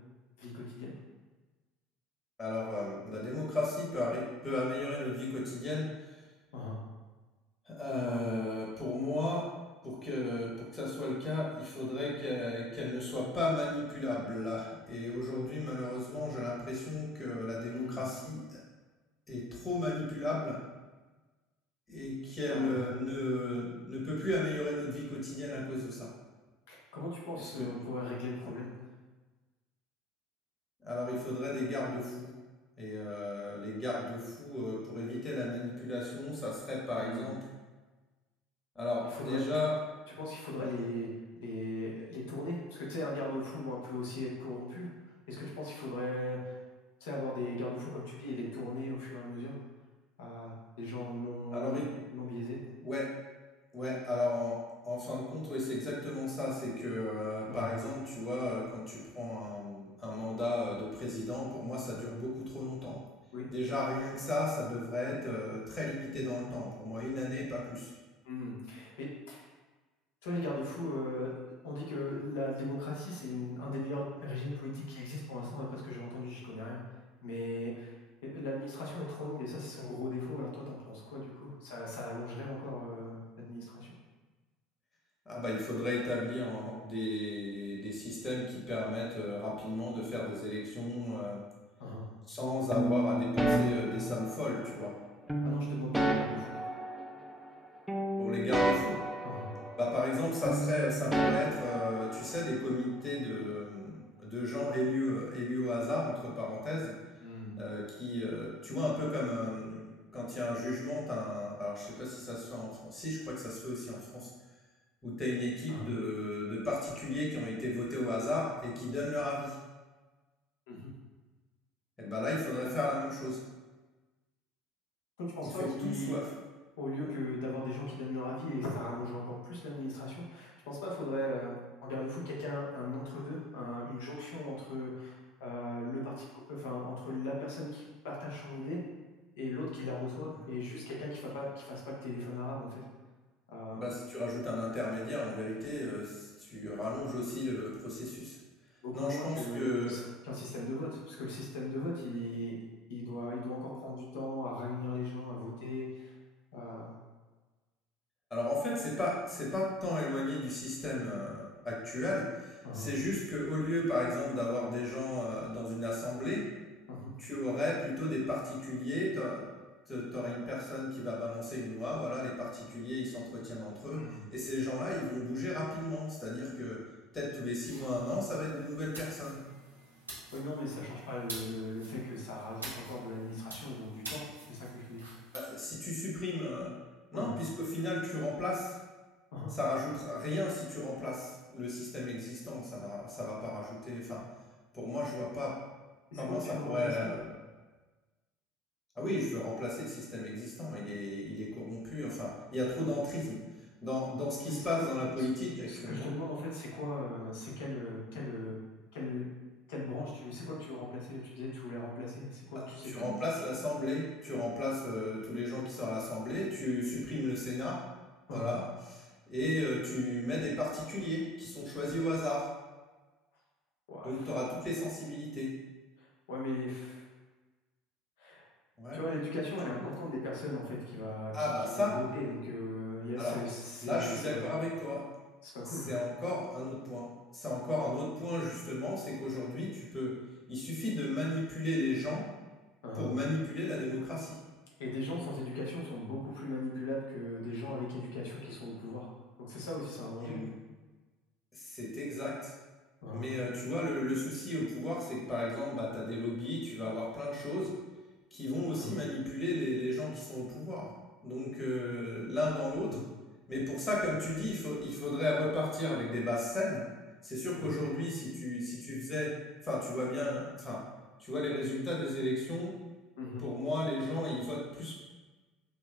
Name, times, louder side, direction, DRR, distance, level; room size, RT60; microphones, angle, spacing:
voice 1, 0.4-1.0 6.5-6.8 17.7-18.0 22.5-22.9 26.7-28.7 37.0-37.3 39.0-39.4 40.2-41.1 41.4-44.9 45.3-46.6 47.0-49.6 50.2-51.8 52.1-52.6 57.5-57.7 63.3-63.5 68.2-69.5 70.2-71.4 71.6-76.8 77.2-77.9 78.2-83.9 91.8-92.0 95.4-96.6 99.2-99.5 107.2-107.6 115.7-115.9 120.7-120.9 125.2-126.2 126.8-131.6 131.8-138.8 139.4-142.8 143.5-143.9 148.8-152.6 152.9-156.1 156.5-156.9 162.6-162.9 166.9-167.1 173.9-174.2 180.1-185.0 187.1-187.3 189.3-189.5 196.1-197.1 204.4-205.3 205.7-208.5 208.9-209.3 209.7-213.1 218.3-218.5 223.9-224.4 226.0-227.0 228.2-228.5 228.9-234.5 235.4-235.9 242.8-243.1 244.8-249.1 249.5-250.4 253.0-253.3 258.7-258.9 262.9-263.0 267.5-267.7 273.2-273.4, left 2 dB, 65° left, -2 dB, 0.9 m, -39 dB
voice 2, 2.4-5.9 7.7-9.5 9.8-18.6 19.3-20.6 21.9-26.1 27.4-27.7 30.8-32.3 32.8-37.4 38.7-39.7 51.5-51.9 52.8-53.1 53.7-63.0 63.5-67.9 85.3-91.4 92.3-95.0 98.2-99.0 99.8-106.9 107.6-114.3 115.0-119.6 122.0-123.4 125.4-126.2 143.7-148.4 148.9-150.0 158.3-166.5 167.2-169.5 169.9-174.0 174.3-176.8 177.1-179.4 185.3-186.7 187.1-188.7 189.5-194.3 194.7-195.5 196.2-197.3 199.0-203.4 203.8-206.1 212.5-217.8 218.3-222.5 224.0-225.5 228.8-229.0 231.3-232.0 233.2-233.4 233.8-235.0 235.7-237.1 237.3-240.1 240.5-242.3 242.9-244.4 250.2-250.5 251.5-252.5 253.1-257.7 258.3-260.9 261.2-263.0 263.5-266.8 267.2-269.3 269.6-270.8 271.2-272.8 273.4-274.9, left 2 dB, 25° left, -4 dB, 1.2 m, -35 dB
sound 1, 92.7-94.7 95.3-97.6 97.9-100.2 100.5-102.5, right 1 dB, 5° right, 0.6 m, -32 dB
sound 2, 177.6-185.5, right 2 dB, 85° right, 0.6 m, -48 dB
5.3 x 3.0 x 2.4 m, 1.2 s
figure-of-eight pair, 65°, 0 cm